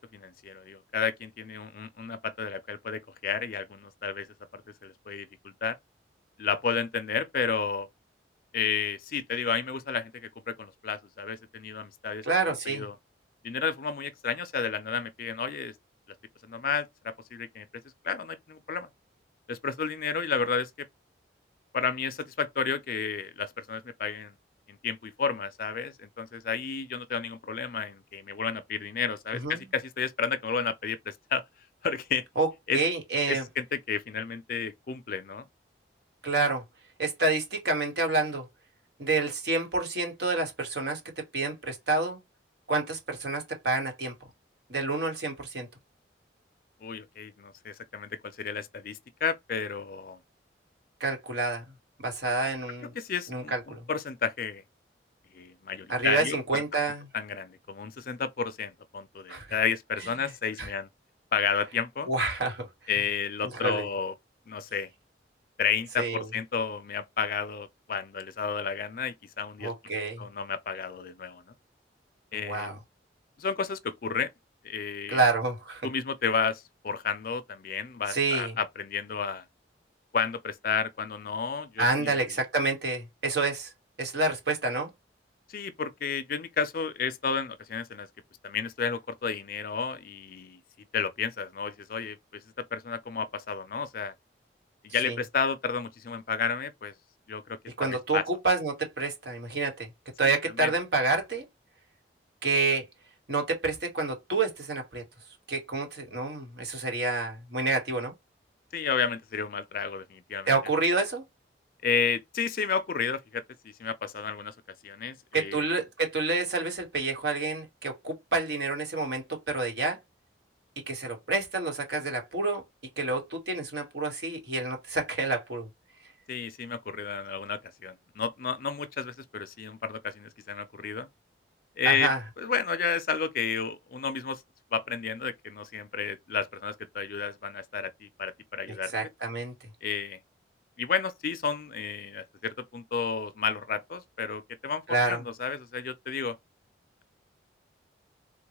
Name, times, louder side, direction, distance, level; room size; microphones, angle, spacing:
voice 1, 0.1-4.3 4.5-5.8 6.4-7.9 8.5-12.3 12.7-12.9 13.4-15.7 16.4-17.7 18.0-18.9 19.5-20.9 21.7-24.3 24.7-31.4 31.8-32.2 32.7-32.8 33.3-35.5 46.8-50.2 53.0-54.6 55.3-56.6 57.1-60.9 61.3-62.1 62.9-64.1 64.5-64.9 65.6-69.7 70.0-71.4 72.3-72.8 73.4-74.3 74.6-75.2 75.8-79.4 80.1-82.2 85.5-88.1 88.4-90.6 90.9-94.1 94.8-96.9 97.3-98.2 100.2-100.3 100.6-100.7 108.7-110.5 111.8-113.4 113.8-114.5 114.8-115.6 126.3-131.1 131.8-132.1 132.4-134.4 134.7-138.9 139.8-140.2 140.8-146.4, left 6 dB, 50° left, 0.4 m, -31 dB
voice 2, 12.2-12.9 29.3-29.6 32.4-32.5 32.7-33.4 36.2-36.6 37.0-38.5 39.0-42.2 42.7-44.1 44.7-45.7 51.0-51.6 52.0-52.9 53.3-53.8 55.9-57.0 59.3-59.5 60.6-60.7 62.1-62.7 63.5-63.8 66.0-66.2 69.6-70.2 72.3-72.8 75.1-75.8 78.1-78.5 81.8-83.7 84.0-84.9 95.0-95.2 97.8-99.9 100.2-101.4 102.4-102.8 103.3-105.0 105.5-108.1 110.5-111.2 115.3-120.0 120.9-122.6 123.0-125.7 131.8-132.2 138.9-139.5 144.9-145.2, right 3 dB, 65° right, 1.3 m, -28 dB
3.7 x 2.3 x 2.9 m
head